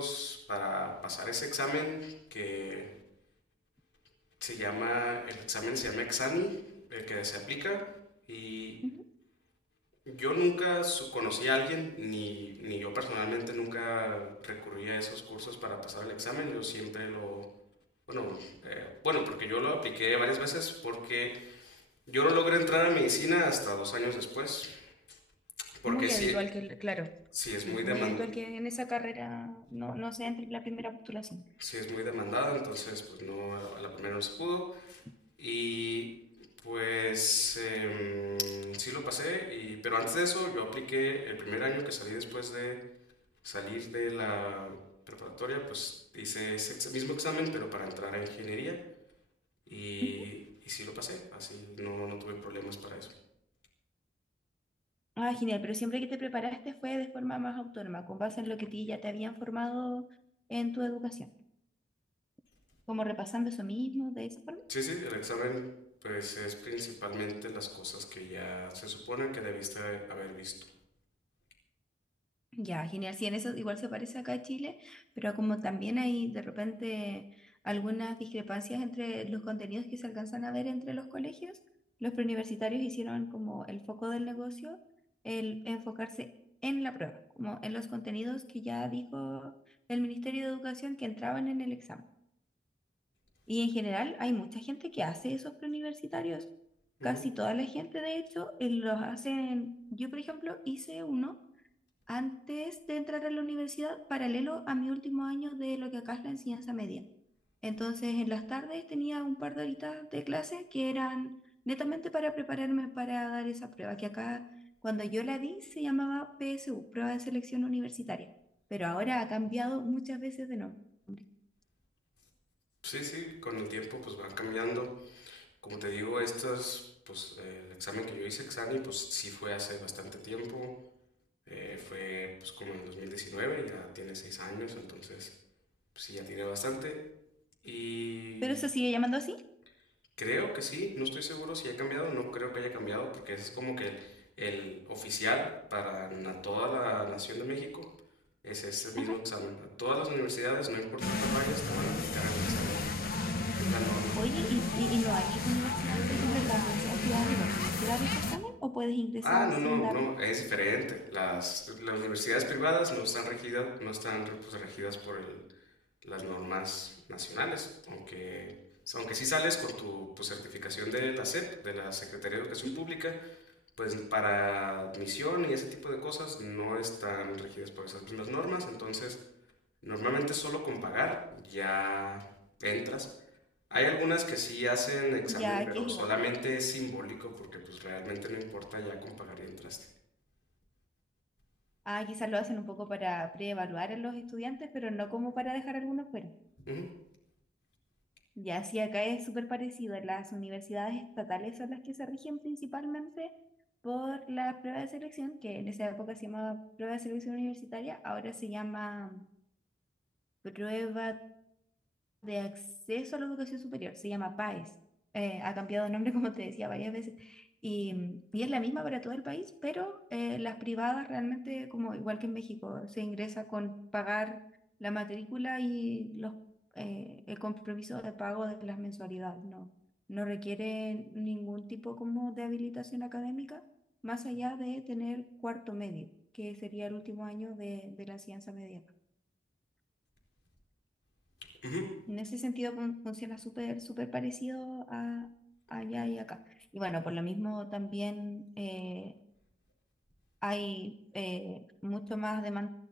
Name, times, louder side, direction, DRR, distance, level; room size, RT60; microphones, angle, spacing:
voice 1, 0.0-2.9 4.4-7.8 8.3-8.8 10.1-17.4 18.1-21.8 22.1-25.2 25.6-26.4 27.3-28.2 31.6-35.0 35.4-36.1 36.4-42.8 43.4-44.7 45.1-48.8 49.7-50.4 50.6-53.1 64.7-65.6 66.0-70.5 97.0-97.2 122.8-126.8 127.1-130.7 131.5-135.3 136.0-137.0 137.6-138.6 140.2-147.8 148.4-149.5 149.8-152.7 153.6-154.2 159.2-165.4 166.0-168.5 168.9-173.4 173.8-179.2 179.8-182.3 182.6-183.1 183.7-189.9 196.7-196.8 241.6-241.9, left 1 dB, 80° left, 0 dB, 4.3 m, -34 dB
voice 2, 25.9-27.1 27.6-31.4 50.0-50.2 55.2-60.1 60.5-61.3 62.9-64.7 72.5-81.6 82.0-84.8 85.2-86.3 86.6-89.5 89.9-92.0 93.5-96.4 97.0-101.3 102.1-107.0 107.6-111.4 111.7-114.4 114.8-118.3 118.7-120.7 121.1-121.3 138.4-139.4 149.0-149.2 154.2-160.1 172.6-172.8 185.3-186.1 191.9-196.3 198.4-203.3 203.8-209.3 210.4-211.2 212.2-212.6 212.9-214.7 215.1-224.4 224.8-226.4 226.8-229.7 230.1-233.6 234.0-236.1 236.3-238.8 242.1-245.3 245.7-246.4 246.7-249.2 250.4-252.7, left 1 dB, 5° left, 8 dB, 0.6 m, -36 dB
sound 1, 151.0-158.4, left 3 dB, 55° left, 1.1 m, -32 dB
25.5 x 11.5 x 4.2 m, 0.77 s
head